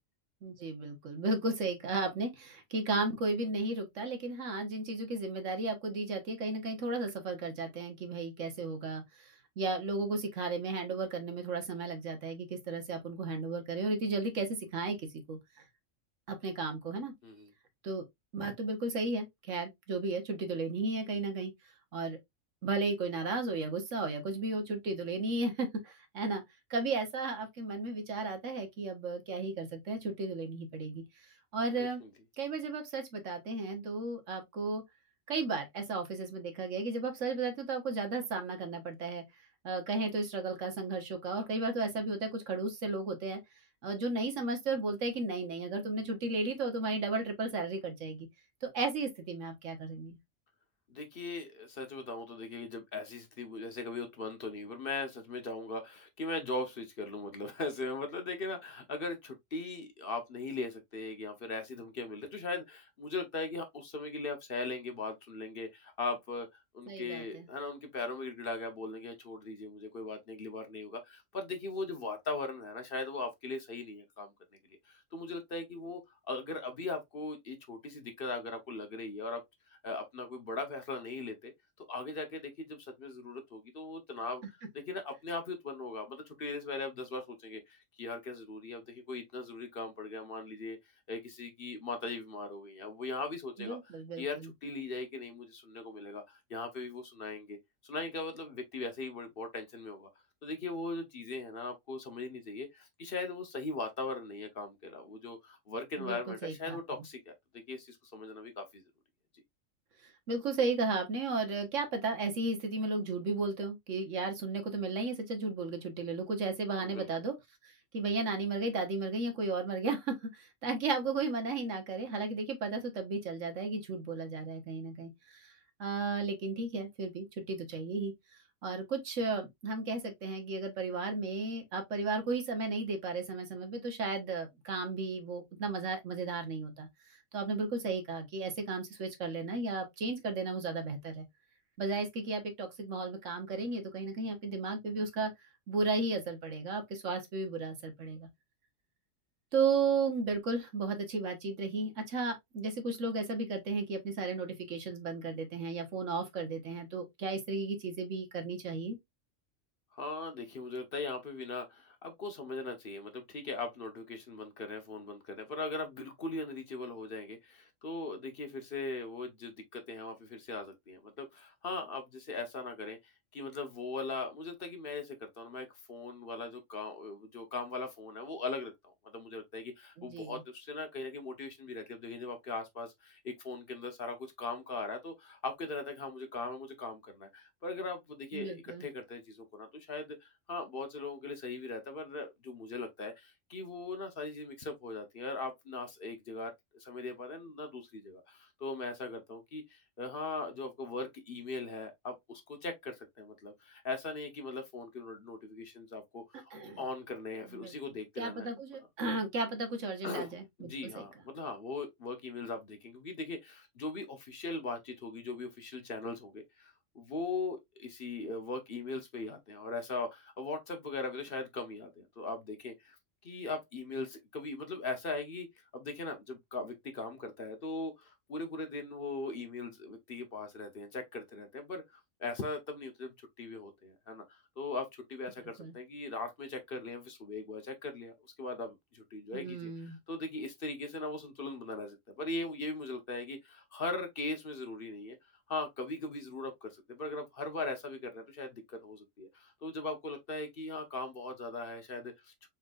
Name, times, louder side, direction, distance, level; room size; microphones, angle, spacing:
voice 1, 0.4-15.0 15.3-15.4 16.3-17.1 17.8-18.0 18.3-21.5 21.9-22.2 22.6-26.4 26.7-31.0 31.5-32.0 32.4-34.8 35.3-39.2 39.6-43.4 43.8-48.3 48.6-50.2 66.9-67.5 93.6-94.5 106.0-106.8 110.3-117.3 117.6-125.5 125.8-128.1 128.6-136.9 137.3-141.2 141.8-145.3 145.7-148.3 149.5-159.0 180.0-180.4 188.3-188.9 206.5-206.8 207.5-207.7 208.2-210.7 235.6-235.7 239.3-240.0, right 3 dB, 75° right, 1.4 m, -34 dB
voice 2, 50.9-74.3 74.9-76.0 76.3-79.4 79.8-81.5 81.8-90.8 91.1-93.8 94.2-97.6 97.8-100.1 100.4-108.8 116.8-117.1 159.9-178.7 179.0-196.5 196.8-206.4 206.8-208.5 210.0-223.0 223.2-225.5 225.7-238.1 238.4-245.2 245.5-252.3, left 3 dB, 50° left, 1.0 m, -40 dB
4.2 x 3.8 x 2.4 m
omnidirectional pair, 1.3 m